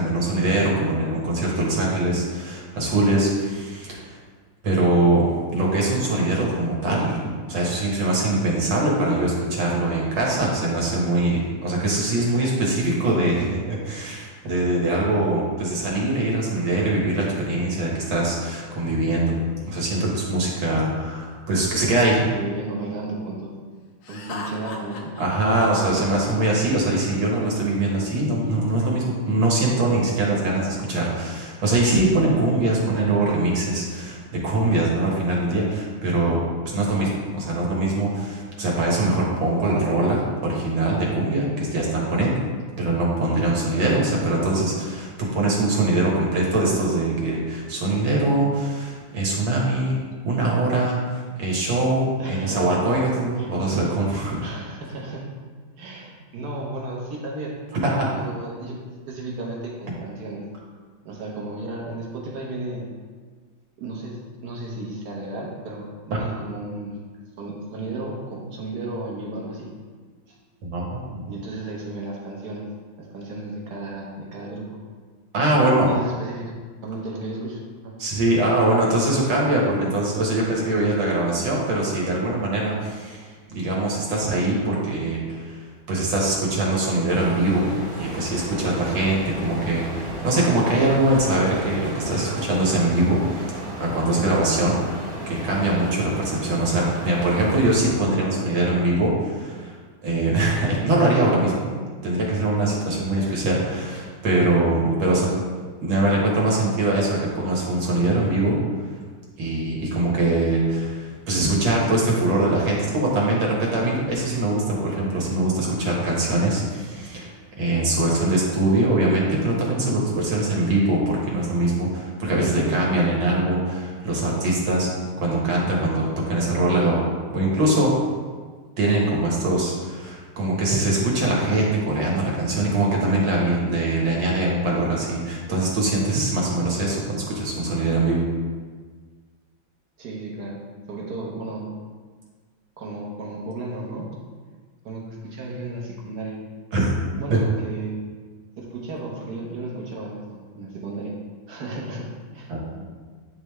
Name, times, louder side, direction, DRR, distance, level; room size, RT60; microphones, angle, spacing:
voice 1, 0.0-4.2 4.6-7.2 7.5-19.3 19.7-22.2 25.2-36.4 36.7-42.4 42.8-50.0 50.2-54.4 57.8-58.1 66.1-66.2 70.6-71.3 75.3-75.9 78.0-83.2 83.5-85.6 85.9-87.7 88.0-95.0 95.3-99.8 100.0-101.6 102.0-105.3 105.8-108.6 109.4-117.3 117.6-124.9 125.2-127.9 128.8-138.2 146.7-146.9 147.3-147.4 152.5-152.8, right 2 dB, 80° right, -3 dB, 2.1 m, -22 dB
voice 2, 21.5-23.5 24.1-25.1 52.2-52.7 53.4-53.5 54.4-55.3 55.8-57.5 58.1-60.4 61.0-62.9 63.8-67.0 67.4-69.7 70.3-70.4 71.3-72.6 73.0-74.7 75.8-76.5 76.8-77.9 103.2-103.7 140.0-140.6 140.9-141.7 142.8-144.1 144.8-146.4 147.2-148.0 148.6-151.1 151.5-152.5, right 2 dB, 60° right, -2 dB, 1.6 m, -34 dB
Laughter, 24.0-28.0, left 3 dB, 65° left, 1.1 m, -38 dB
sound 1, 87.1-98.0, equal, 35° right, 0.5 m, -34 dB
9.4 x 3.5 x 3.2 m, 1.5 s
omnidirectional pair, 2.2 m